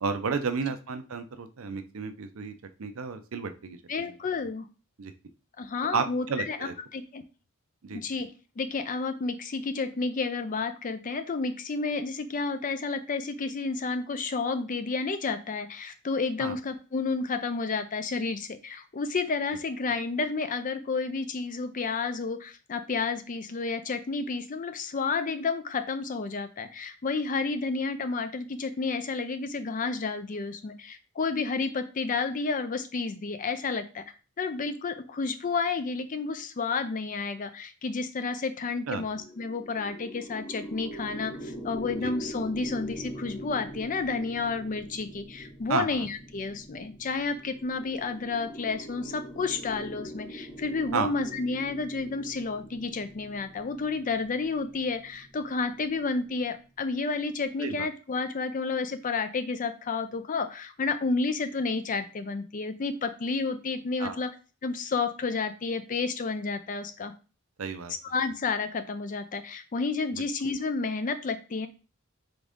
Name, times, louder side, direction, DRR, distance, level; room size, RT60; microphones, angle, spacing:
voice 1, 0.0-2.5 2.8-4.1 5.0-5.1 5.9-6.7 7.8-8.0 16.4-16.5 38.9-39.1 42.0-42.1 45.7-46.0 50.9-51.1 57.6-57.9 64.0-64.2 67.6-67.9 70.1-70.2, right 5 dB, 70° right, 8 dB, 0.5 m, -32 dB
voice 2, 3.9-4.7 5.6-6.6 6.9-7.2 7.9-8.3 8.6-34.0 34.4-64.3 64.6-67.1 68.1-71.7, left 4 dB, 40° left, 10 dB, 0.5 m, -31 dB
sound 1, 38.8-56.3, equal, 75° left, 1.7 m, -43 dB
3.9 x 3.6 x 3.5 m, 0.34 s
head